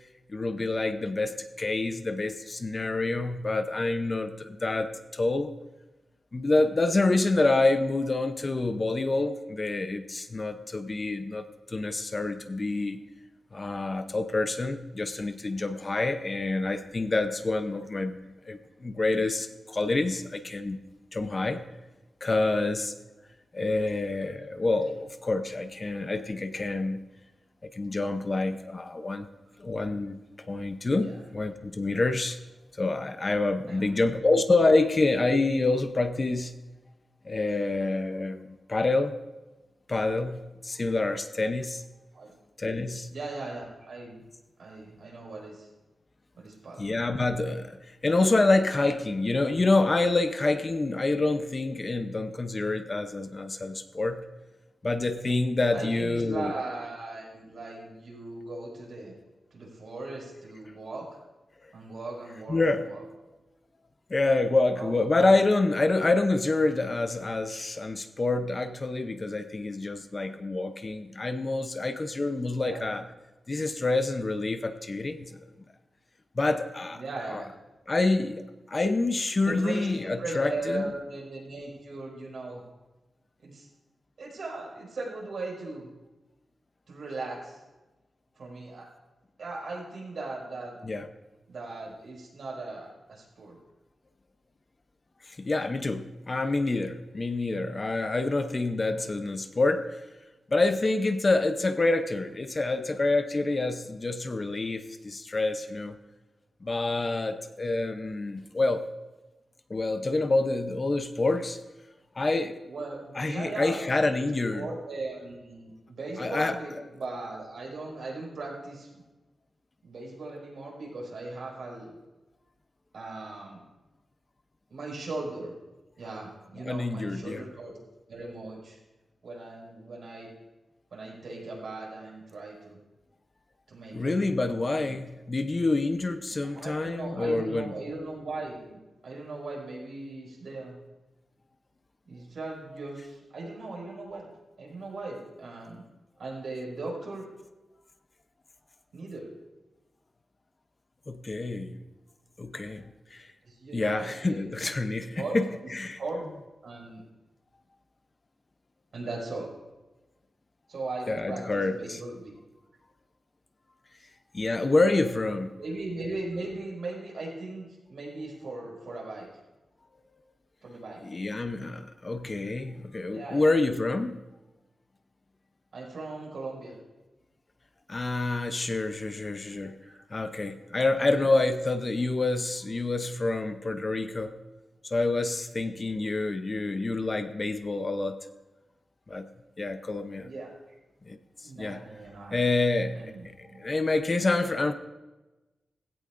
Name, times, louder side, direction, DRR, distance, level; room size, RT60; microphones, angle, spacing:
voice 1, 0.3-5.5 6.3-13.0 13.5-18.2 18.5-20.8 21.1-21.6 22.2-22.9 23.5-27.0 27.7-29.3 29.6-30.2 30.5-32.4 32.8-36.6 37.2-39.2 39.9-41.8 42.6-43.1 46.8-54.2 54.8-56.5 62.5-62.9 64.1-73.0 73.5-75.4 76.4-77.0 77.3-77.4 77.9-80.9 90.8-91.1 95.3-99.9 100.5-106.0 106.6-108.9 109.7-111.6 112.2-112.6 113.2-114.7 116.2-116.6 126.6-127.5 133.9-137.7 151.1-151.8 152.4-152.8 153.1-153.3 153.7-156.0 161.1-162.0 164.3-165.5 171.0-174.2 177.9-179.8 180.1-184.3 184.8-188.2 189.1-189.3 189.6-190.3 191.1-191.2 191.6-191.8 192.3-193.0 193.4-194.7, left 2 dB, 25° left, 8 dB, 0.6 m, -27 dB
voice 2, 33.7-34.0 42.1-42.3 43.1-44.2 44.6-45.7 46.4-46.9 55.7-59.1 59.5-61.1 61.7-63.0 64.8-65.0 72.6-73.0 76.9-77.5 79.4-79.9 80.2-82.6 83.4-83.7 84.2-85.9 86.9-87.6 88.4-88.9 89.4-90.8 91.5-93.6 112.6-113.9 114.2-114.3 114.5-119.0 119.8-121.9 122.9-123.6 124.7-125.5 126.0-127.8 128.1-128.8 129.2-130.3 130.9-132.8 133.7-134.2 134.7-135.0 136.3-138.8 139.0-140.8 142.1-144.3 144.6-145.8 146.2-147.2 148.9-149.3 153.4-154.5 155.1-155.4 156.0-156.2 156.6-157.0 158.9-159.5 160.7-162.3 165.6-169.3 170.6-171.0 173.1-173.5 175.7-176.7 179.8-180.0 181.0-181.3 190.2-190.5 191.4-192.5 192.9-193.6, right 2 dB, 70° right, -3 dB, 5.5 m, -38 dB
17.5 x 16.5 x 2.6 m, 1.1 s
wide cardioid pair, 180°, 0 cm